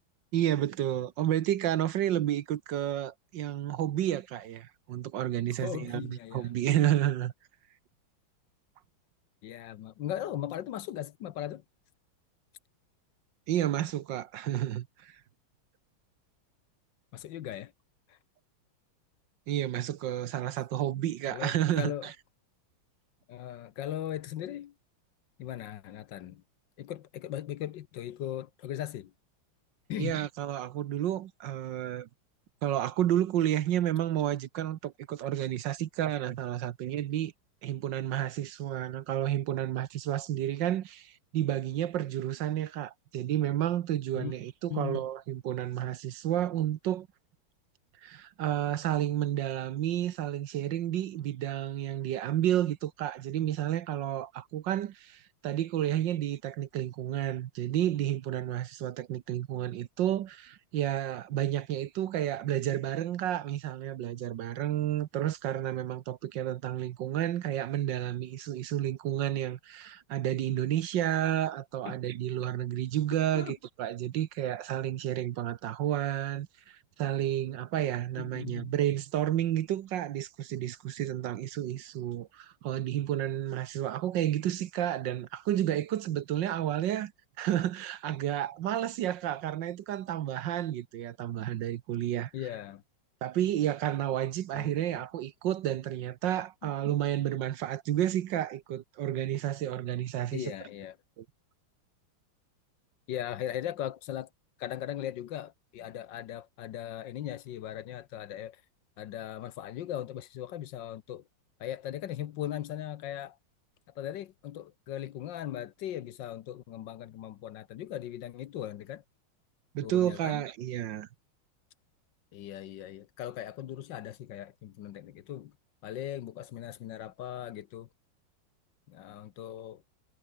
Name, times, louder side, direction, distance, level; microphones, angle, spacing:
voice 1, 0.3-7.3 13.5-15.2 19.5-22.1 30.0-32.1 32.6-37.3 37.6-47.1 48.0-87.1 87.4-92.3 93.2-100.5 101.2-101.3 119.7-121.1, right 12 dB, 70° right, 1.5 m, -31 dB
voice 2, 5.6-6.5 9.4-11.6 17.1-17.7 18.1-18.2 21.3-22.1 23.3-24.7 25.4-26.4 26.8-29.1 29.9-30.2 44.2-44.3 44.7-45.0 71.9-72.0 73.4-73.5 78.2-78.7 92.3-92.8 94.5-95.0 100.3-101.0 103.1-104.3 104.6-108.6 109.0-111.2 111.6-113.4 114.0-119.0 119.8-120.4 122.3-125.5 125.8-127.9 128.9-129.8, left 11 dB, 70° left, 1.4 m, -38 dB
omnidirectional pair, 2.2 m